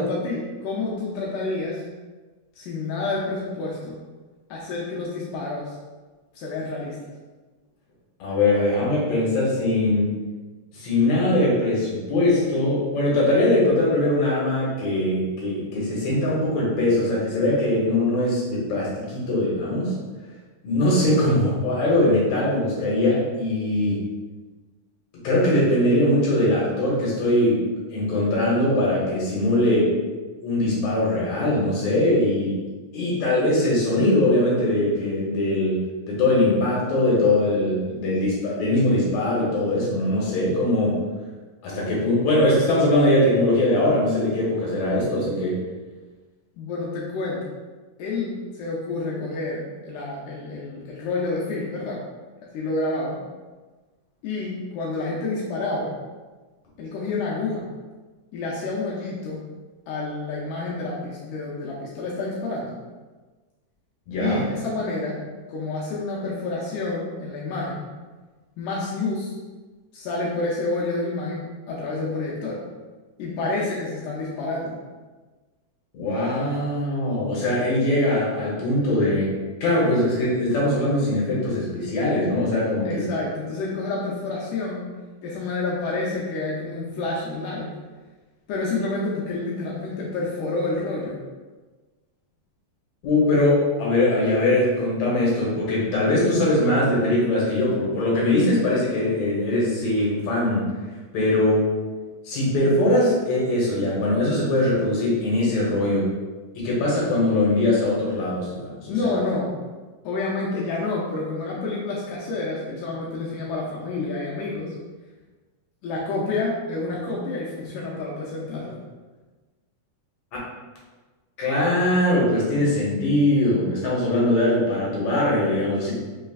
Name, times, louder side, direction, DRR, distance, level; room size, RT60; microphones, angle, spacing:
voice 1, 0.0-1.8 2.6-4.0 4.5-5.8 6.4-7.0 46.6-47.4 48.0-52.0 52.5-53.2 54.2-55.9 56.8-57.7 58.3-59.4 59.9-62.8 64.2-65.2 65.5-67.9 68.6-69.4 69.9-72.6 73.2-74.8 82.8-84.9 85.2-87.7 88.5-91.2 108.9-109.5 110.0-114.7 115.8-118.8, left 3 dB, 90° left, -5 dB, 1.8 m, -28 dB
voice 2, 8.2-10.1 10.7-19.9 20.6-24.0 25.2-27.6 27.9-29.9 30.4-32.6 32.9-35.8 36.1-40.9 41.6-45.6 64.1-64.4 75.9-79.3 79.6-83.0 93.0-100.7 101.1-101.7 102.2-106.1 106.5-109.0 121.4-125.9, left 1 dB, 70° left, -5 dB, 1.7 m, -21 dB
5.7 x 3.3 x 2.3 m, 1.3 s
omnidirectional pair, 4.4 m